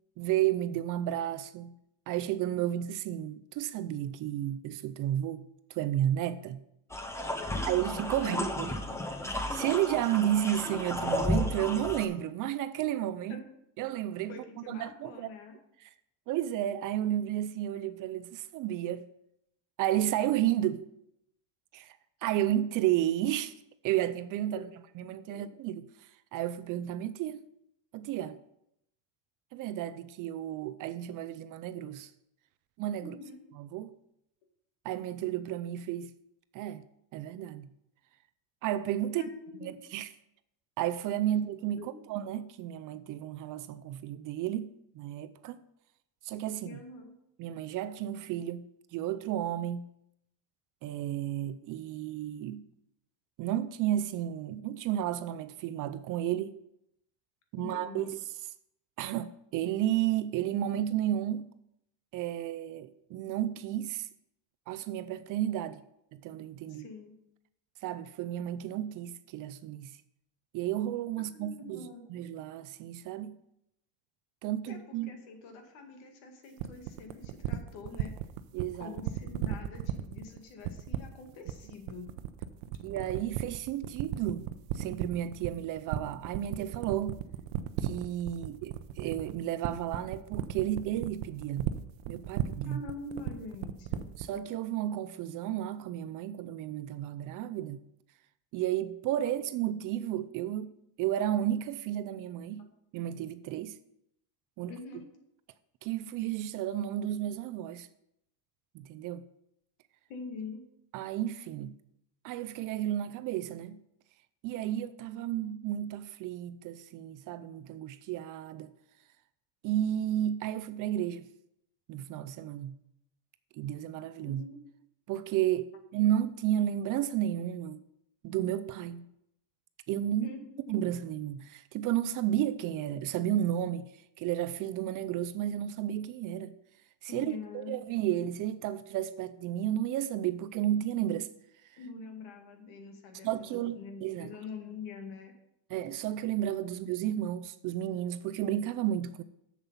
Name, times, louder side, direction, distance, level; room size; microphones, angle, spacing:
voice 1, 0.2-1.7 2.1-6.6 7.7-8.7 9.2-13.4 13.8-14.3 14.7-15.3 16.3-19.0 19.8-20.8 21.7-22.0 22.2-23.5 23.8-24.7 25.0-25.9 26.3-27.4 27.9-28.4 29.5-32.1 32.8-33.1 33.6-33.9 34.8-36.1 36.5-36.8 37.1-37.7 38.6-39.2 39.6-40.1 40.8-44.7 44.9-45.6 46.2-46.8 47.4-48.7 48.9-49.9 50.8-52.6 53.4-56.5 57.5-58.2 59.0-61.5 62.1-64.1 64.7-65.8 66.1-66.9 67.8-69.9 70.5-73.4 74.4-75.1 78.5-79.0 82.8-84.5 84.7-87.2 87.8-91.7 92.1-92.8 94.2-97.8 98.5-100.7 101.0-102.7 102.9-103.8 104.6-104.7 105.8-107.9 108.7-109.2 110.9-111.7 112.2-113.8 114.4-118.7 119.6-121.3 121.9-122.8 123.6-124.4 125.1-127.8 128.2-129.1 129.9-130.3 130.7-133.9 134.2-136.5 137.0-141.3 143.2-144.3 145.7-149.2, right 12 dB, 45° right, 0.4 m, -32 dB
sound 1, 6.9-12.1, left 1 dB, 5° left, 0.6 m, -33 dB
voice 2, 7.5-8.4 8.7-9.0 13.3-13.5 14.3-15.6 25.3-25.4 33.0-33.4 39.1-39.7 41.8-42.0 46.6-47.1 57.6-58.2 66.7-67.1 71.3-72.0 74.7-78.1 78.7-82.1 92.6-94.1 102.6-102.7 104.6-105.1 110.1-110.6 124.2-124.7 130.2-130.7 137.1-137.7 141.8-145.3, left 4 dB, 70° left, 2.0 m, -45 dB
sound 2, 76.6-94.3, right 12 dB, 80° right, 0.8 m, -34 dB
7.4 x 7.0 x 5.5 m
cardioid pair, 145°, 46 cm